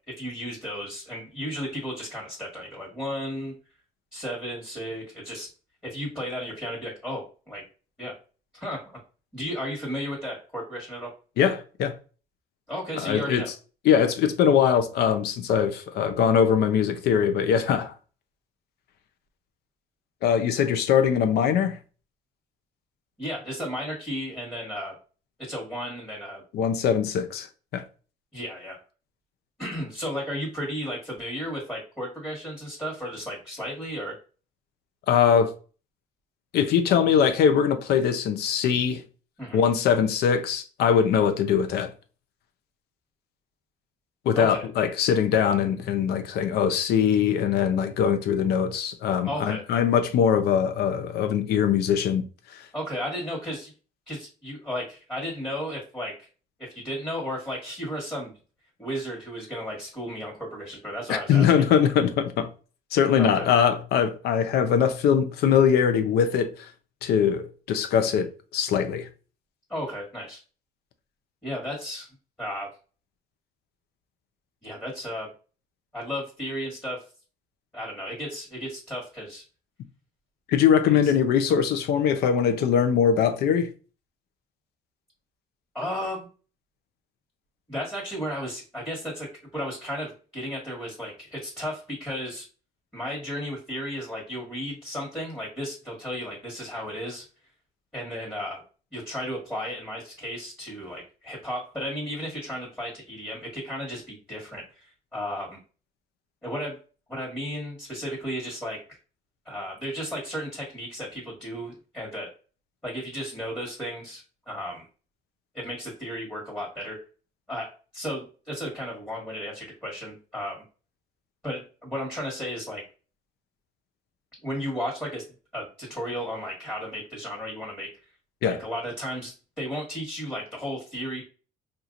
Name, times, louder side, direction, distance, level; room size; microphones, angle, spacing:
voice 1, 0.2-3.6 4.1-5.5 5.8-7.6 8.0-8.2 8.5-9.0 9.3-11.1 12.7-13.5 23.2-25.0 25.4-26.4 28.3-28.8 29.6-34.2 39.4-39.6 44.3-44.7 49.2-49.6 52.7-53.7 54.1-56.1 56.6-58.3 58.8-61.5 63.2-63.5 69.7-70.4 71.4-72.1 72.4-72.8 74.6-75.3 75.9-77.0 77.7-79.4 80.9-81.1 85.7-86.3 87.7-89.3 89.5-92.5 92.9-97.2 97.9-98.6 98.9-105.6 106.4-106.8 107.1-108.8 109.4-112.3 112.8-114.8 115.5-117.0 117.5-120.6 121.4-122.8 124.4-125.2 125.5-127.9 128.4-131.3, equal, 10° left, 1.6 m, -34 dB
voice 2, 11.4-11.9 13.0-13.4 13.8-17.9 20.2-21.8 26.5-27.5 27.7-27.8 35.1-35.5 36.5-39.0 39.5-41.9 44.3-52.2 61.1-62.5 62.9-66.7 67.0-68.3 68.5-69.1 80.5-83.7 128.4-128.6, left 8 dB, 70° left, 0.7 m, -22 dB
4.4 x 2.6 x 2.5 m
cardioid pair, 110°, 17 cm